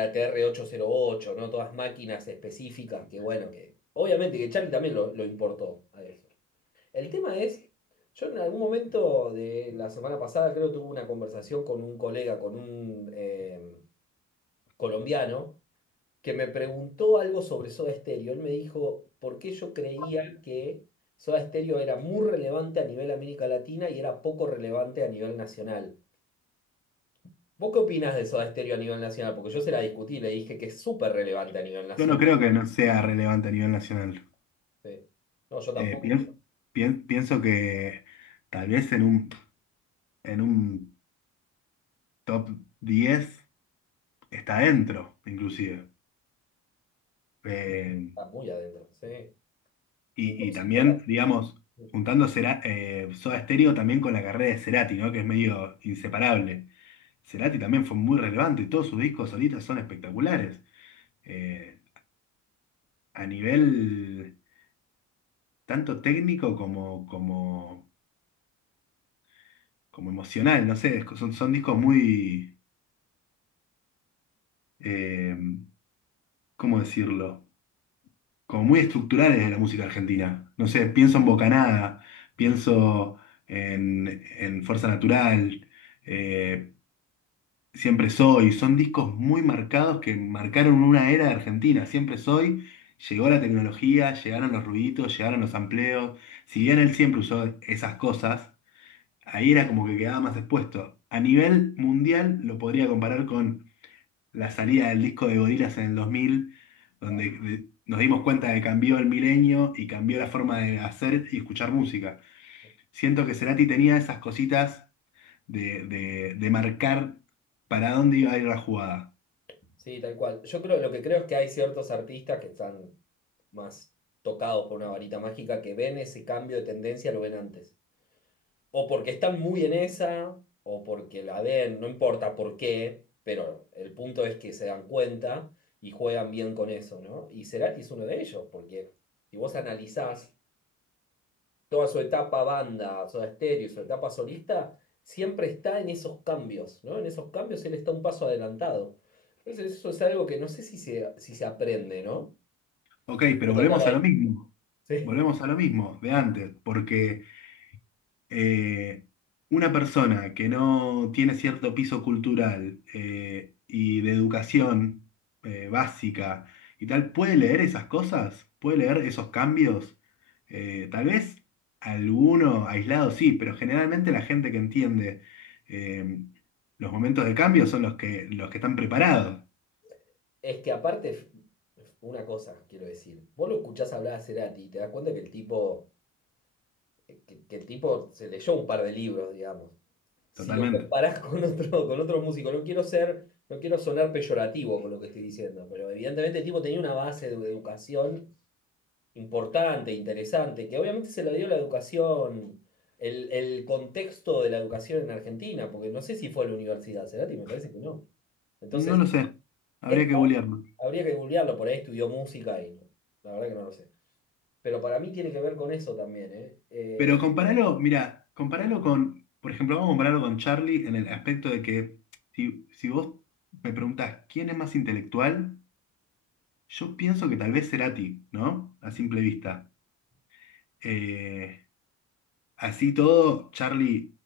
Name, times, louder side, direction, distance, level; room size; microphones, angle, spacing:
voice 1, 0.0-3.7 4.0-6.2 6.9-7.6 8.2-13.8 14.8-15.5 16.2-20.8 21.3-25.9 27.6-32.2 34.8-35.0 35.5-36.1 48.2-49.3 50.2-51.0 107.1-107.2 119.9-122.9 123.5-123.8 124.2-127.7 128.7-130.4 130.7-133.0 133.3-135.5 135.8-138.9 139.3-140.3 141.7-144.7 145.1-148.9 149.5-152.3 153.5-154.0 154.9-155.2 180.4-181.4 182.0-185.8 187.3-189.7 190.4-198.3 199.2-202.5 203.0-208.0 208.6-208.9 209.9-210.3 210.8-212.8 213.2-213.8 214.6-217.2, left 4 dB, 30° left, 1.0 m, -30 dB
voice 2, 32.0-34.2 35.8-36.3 36.7-39.4 40.2-40.9 42.3-43.3 44.3-45.8 47.4-48.1 50.2-51.5 51.9-56.6 57.3-60.9 61.3-61.7 63.1-64.3 65.7-67.8 70.0-72.5 74.8-75.6 76.6-77.4 78.5-83.2 83.5-86.7 87.7-98.5 98.8-99.0 99.3-103.6 104.3-106.5 107.0-112.7 113.0-114.8 115.5-117.1 117.7-119.0 153.1-154.4 155.0-157.6 158.3-159.0 159.5-165.0 165.4-166.4 166.8-169.9 170.5-171.3 171.8-176.3 176.8-179.4 190.4-190.8 208.7-209.3 209.8-210.6 217.0-219.2 219.4-222.0 222.4-223.1 223.6-225.5 226.7-229.6 230.8-231.6 232.6-234.1, left 9 dB, 75° left, 0.5 m, -25 dB
3.6 x 2.2 x 3.2 m
cardioid pair, 90°, 30 cm